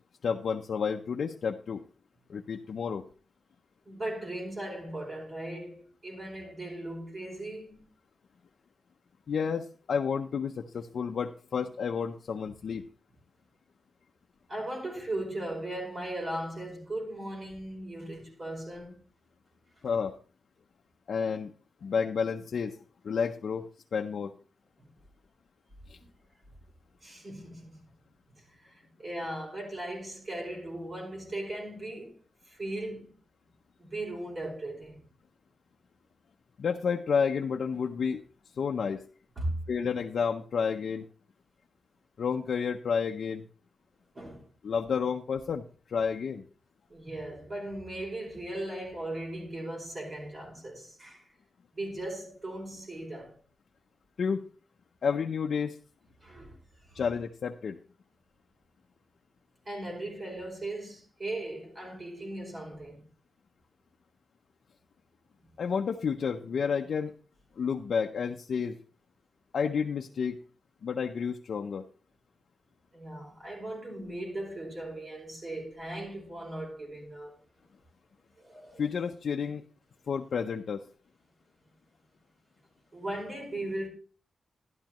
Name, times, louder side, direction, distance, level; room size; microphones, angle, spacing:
voice 1, 0.2-1.8 2.3-3.0 9.3-12.9 19.8-20.1 21.1-21.5 21.8-22.8 23.0-24.3 25.9-26.0 36.6-38.2 38.6-39.0 39.7-41.0 42.2-43.4 44.6-46.4 54.2-54.4 55.0-55.8 56.9-57.8 65.6-67.1 67.6-68.8 69.5-70.4 70.8-71.8 78.8-79.6 80.1-80.8, left 6 dB, 70° left, 0.7 m, -30 dB
voice 2, 3.9-7.9 14.5-19.0 26.0-26.1 27.0-27.8 28.4-32.2 32.5-33.2 33.8-35.0 39.4-39.7 44.2-44.5 46.9-51.2 51.7-53.3 56.2-56.6 56.9-57.0 59.7-63.1 72.9-77.3 78.4-78.8 82.9-83.9, right 1 dB, 35° right, 5.2 m, -38 dB
12.5 x 11.5 x 3.0 m
wide cardioid pair, 135°, 0 cm